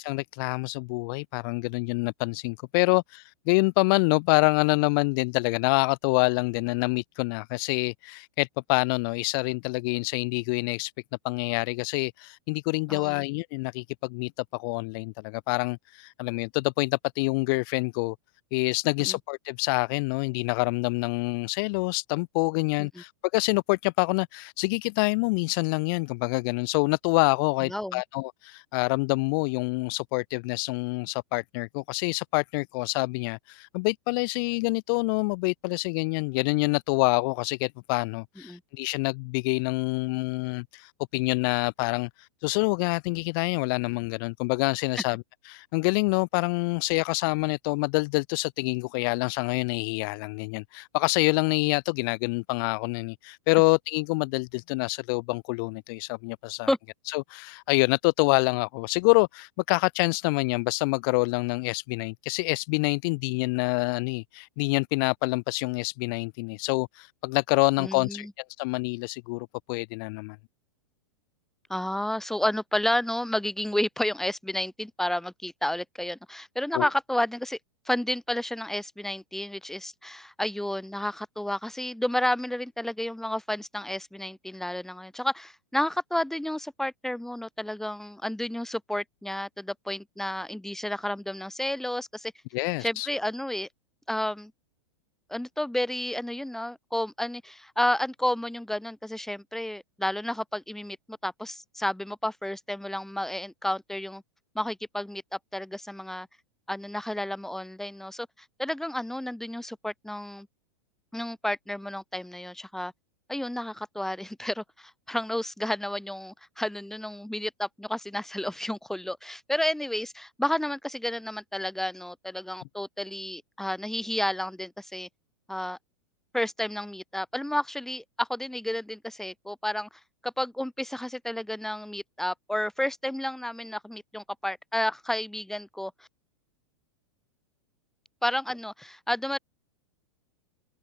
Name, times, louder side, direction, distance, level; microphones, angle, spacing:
voice 1, 0.0-10.9 11.2-18.1 18.5-56.7 57.1-68.3 68.6-70.4 76.7-76.9 92.5-93.1, left 29 dB, 50° left, 0.6 m, -26 dB
voice 2, 12.9-13.2 19.0-19.2 22.8-23.0 27.6-28.0 38.4-38.6 44.9-45.0 56.7-56.8 67.8-68.3 71.7-77.6 77.8-92.3 92.8-93.7 94.1-94.5 95.3-104.2 104.5-105.2 105.5-106.3 106.7-108.3 108.6-110.5 111.1-112.9 113.3-125.1 125.5-125.8 126.3-129.9 130.2-135.9 138.2-139.4, left 1 dB, ahead, 5.0 m, -31 dB
hypercardioid pair, 105°, 15 cm